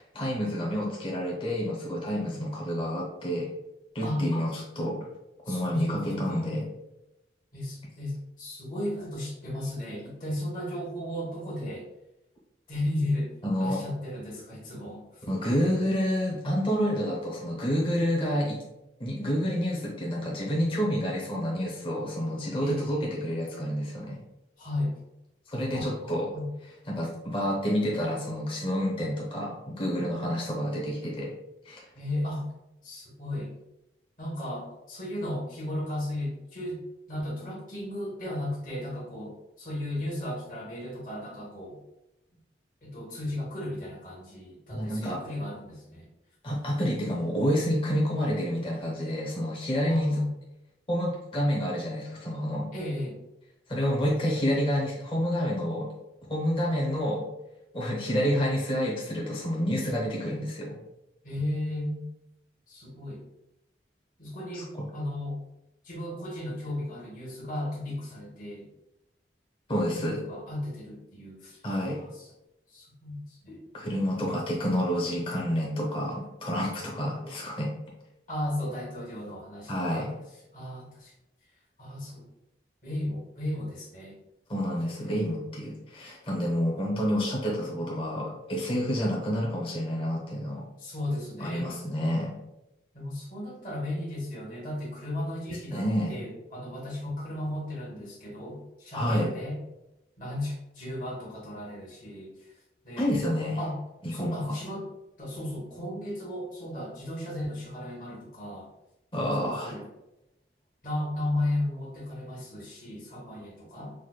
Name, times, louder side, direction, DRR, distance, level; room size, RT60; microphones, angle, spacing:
voice 1, 0.1-3.5 3.9-5.0 5.5-6.6 13.4-13.8 15.3-18.6 19.0-24.2 25.5-26.3 26.9-31.3 31.6-31.8 44.7-45.2 46.4-50.1 50.9-52.7 53.7-55.9 56.3-57.2 57.7-60.8 64.5-64.8 69.7-70.2 71.6-72.0 73.7-77.7 79.7-80.1 84.5-90.6 91.4-92.3 95.7-96.1 98.9-99.3 103.0-103.6 104.0-104.5 109.1-109.8, equal, 30° left, -3 dB, 0.8 m, -29 dB
voice 2, 5.4-6.5 7.5-11.9 12.7-13.3 13.6-15.2 22.6-22.8 24.6-25.0 25.7-25.9 26.3-26.5 31.9-32.5 32.8-33.5 34.2-36.8 37.1-41.8 42.8-46.1 49.9-50.3 52.7-53.2 61.2-62.0 62.7-63.2 64.2-64.7 64.9-65.4 65.8-68.7 69.9-71.6 71.9-72.3 72.7-73.6 76.9-77.5 78.3-80.1 80.5-81.1 81.8-82.2 82.8-84.2 84.9-85.1 90.8-91.7 92.9-99.6 100.2-102.5 102.8-103.2 103.6-103.8 104.1-104.9 105.2-108.7 109.4-109.9 110.8-113.9, left 1 dB, 50° left, -5 dB, 1.1 m, -35 dB
4.8 x 2.2 x 2.3 m, 0.91 s
head